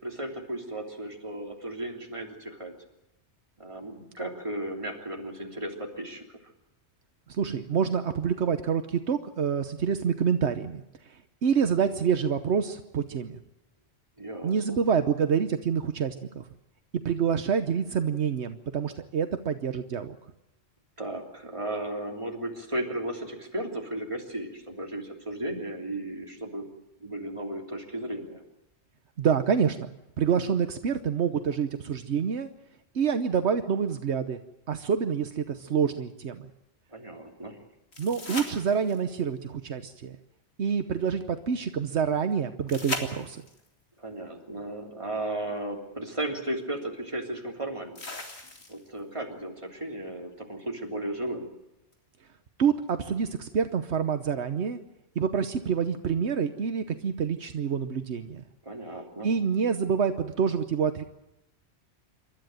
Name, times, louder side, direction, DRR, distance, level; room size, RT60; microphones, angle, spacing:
voice 1, 0.0-2.7 3.6-6.2 14.2-14.8 21.0-26.6 27.0-28.4 36.9-37.6 44.0-48.0 48.7-51.5 58.6-59.3, right 1 dB, 25° right, 1 dB, 3.2 m, -35 dB
voice 2, 7.3-10.8 11.1-13.4 14.4-16.4 17.0-20.2 29.2-29.9 30.2-32.5 32.9-34.4 34.7-36.5 38.0-40.2 40.6-43.4 52.6-54.8 55.2-58.4 59.2-61.0, right 7 dB, 80° right, 9 dB, 1.2 m, -27 dB
sound 1, 37.9-39.2 42.7-43.7 45.6-45.7 48.0-49.0 51.9-52.0, left 2 dB, 70° left, 2.9 m, -37 dB
28.0 x 12.5 x 9.1 m, 0.92 s
omnidirectional pair, 1.1 m